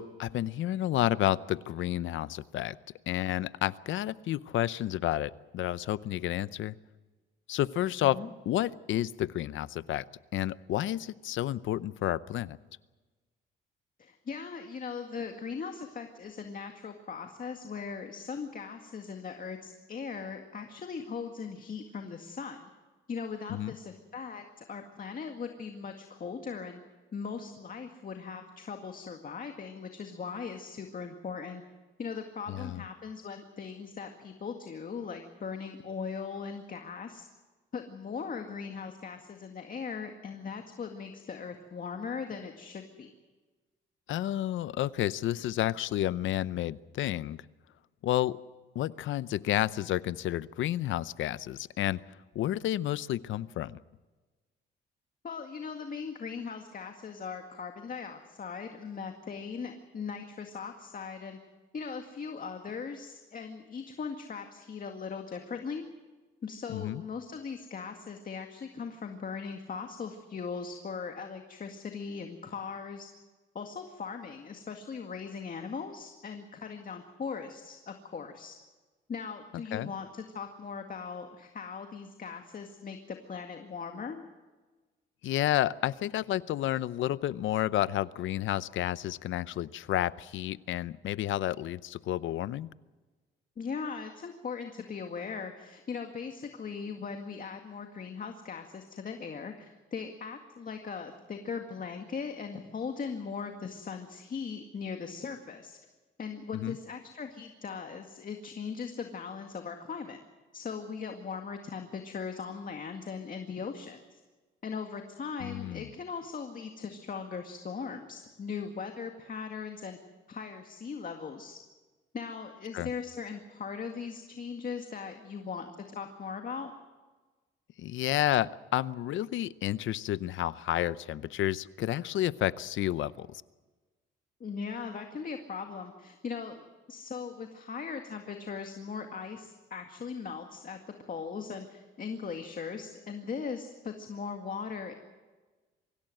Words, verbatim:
I've been hearing a lot about the greenhouse effect, and I've got a few questions about it that I was hoping you could answer. So, first off, hmm what is the greenhouse effect, and why is it so important for our planet? Yeah, you know, the greenhouse effect is a natural process where some gases in the Earth's air actually holds in heat from the sun. You know, without Hmm. this effect, our planet would be much colder and most life would have trouble surviving, which is why it's super important. You know, the problem Yeah. happens when things that people do, like burning oil and gas, put more greenhouse gases in the air, and that's what makes the Earth warmer than it should be. Oh, okay, so this is actually a man made thing. Well, what kinds of gases are considered greenhouse gases, and where do they mostly come from? Well, you know, the main greenhouse gases are carbon dioxide, methane, nitrous oxide, and, you know, a few others. And each one traps heat a little differently. So Hmm. most of these gases, they actually come from burning fossil fuels for electricity and cars, also farming, especially raising animals and cutting down forests, of course. Now, do you Okay. want to talk more about how these gases make the planet warmer? Yeah, I think I'd like to learn a little bit more about how greenhouse gases can actually trap heat and maybe how that leads to global warming. Yeah, it's important to be aware. You know, basically, when we add more greenhouse gases to the air, they act like a thicker blanket and hold in more of the sun's heat near the surface. And what Hmm. this extra heat does, it changes the balance of our climate. So we get warmer temperatures on land and in the oceans. And over time, it Mm. can also lead to stronger storms, new weather patterns, and higher sea levels. Now, is Sure. there a certain part of these changes that you want to talk more about? Yeah, I'm really interested in how higher temperatures could actually affect sea levels. Yeah, that can be a problem. You know, so with higher temperatures, more ice actually melts at the poles and in glaciers, and this puts more water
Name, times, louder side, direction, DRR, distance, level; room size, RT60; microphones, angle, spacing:
voice 1, 0.0-2.8 3.1-6.7 7.5-8.2 8.5-10.0 10.3-12.6 23.5-23.7 32.5-32.8 44.1-47.4 48.0-48.4 48.7-52.0 52.3-53.8 66.7-67.0 79.7-79.9 85.2-92.7 106.5-106.8 115.4-115.9 122.7-122.9 127.8-133.4, left 13 dB, 75° left, 17 dB, 0.7 m, -30 dB
voice 2, 14.0-22.7 23.1-26.8 27.1-31.6 32.0-37.3 37.7-43.1 55.2-61.4 61.7-65.8 66.4-73.1 73.5-78.5 79.1-84.2 93.6-105.8 106.2-110.2 110.5-114.2 114.6-120.0 120.3-121.6 122.1-126.7 134.4-140.8 141.1-144.9, left 5 dB, 45° left, 5 dB, 2.0 m, -39 dB
24.5 x 16.5 x 7.8 m, 1.3 s
cardioid pair, 90°, 20 cm